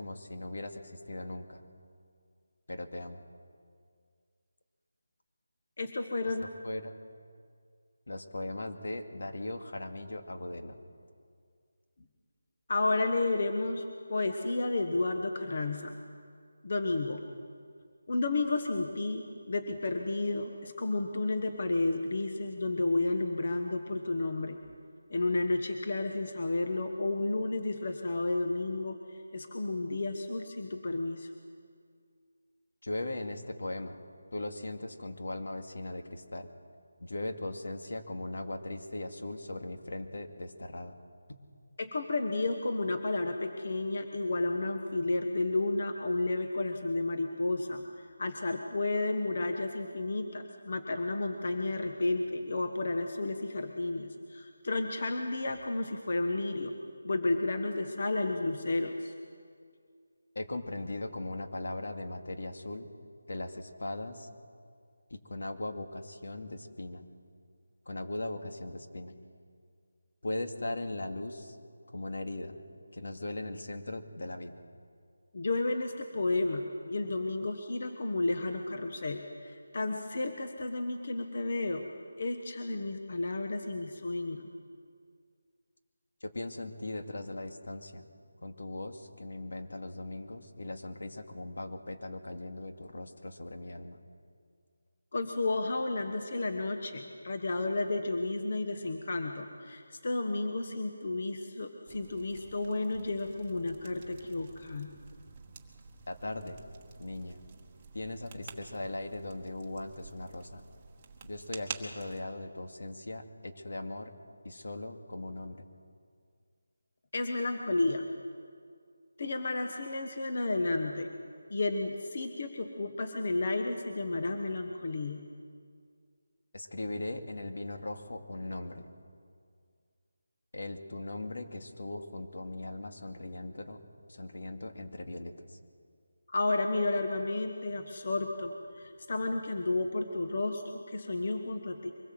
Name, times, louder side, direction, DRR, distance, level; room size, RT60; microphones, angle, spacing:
voice 1, 0.0-1.6 2.7-3.2 6.2-6.3 6.6-6.9 8.1-10.8 32.8-34.0 34.3-36.5 37.0-41.0 41.3-41.4 60.4-62.9 63.3-64.3 65.1-67.1 67.9-69.2 70.2-71.6 71.9-72.6 72.9-74.6 86.2-88.1 88.4-94.0 106.1-106.6 107.0-107.4 107.9-110.6 111.2-114.1 114.4-115.7 126.5-128.9 130.5-133.8 134.1-135.5, left 2 dB, 70° left, 5 dB, 2.3 m, -39 dB
voice 2, 5.8-6.5 12.7-13.8 14.1-16.0 16.6-17.2 18.1-24.6 25.1-31.3 41.8-47.8 48.2-56.7 57.0-59.1 75.3-81.9 82.2-84.4 95.1-104.9 117.1-118.1 119.2-121.1 121.5-125.2 136.3-141.9, left 2 dB, 40° left, 5 dB, 1.3 m, -32 dB
sound 1, 101.9-112.2, right 5 dB, 15° right, 1.3 m, -49 dB
24.0 x 20.5 x 7.7 m, 2.1 s
figure-of-eight pair, 175°, 0 cm